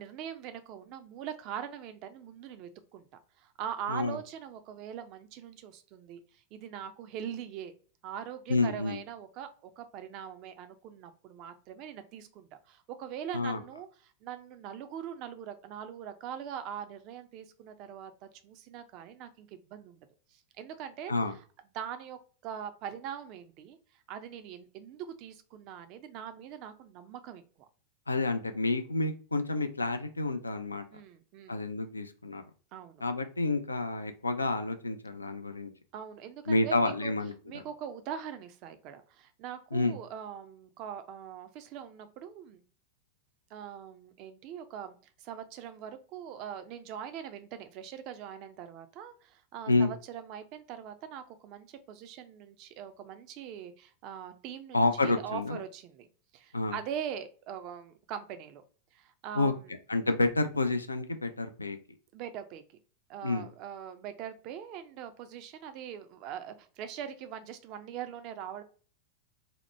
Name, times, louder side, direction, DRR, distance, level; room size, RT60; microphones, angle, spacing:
voice 1, 0.0-3.1 3.4-7.7 8.0-18.1 18.4-20.1 20.3-21.4 21.7-23.8 24.1-27.7 30.9-31.6 32.7-33.0 35.9-37.1 37.5-42.6 43.5-56.1 56.3-58.6 58.9-59.7 62.1-62.6 63.1-68.6, right 9 dB, 40° right, 9 dB, 0.4 m, -42 dB
voice 2, 8.5-9.0 13.3-13.6 21.1-21.3 28.1-30.8 31.5-32.4 33.0-35.7 36.5-37.3 39.7-40.0 49.7-49.9 54.7-55.6 56.5-56.8 59.3-59.5 59.9-61.8 63.2-63.5, left 2 dB, 80° left, 8 dB, 0.3 m, -29 dB
2.9 x 2.1 x 3.1 m, 0.39 s
figure-of-eight pair, 90°, 0 cm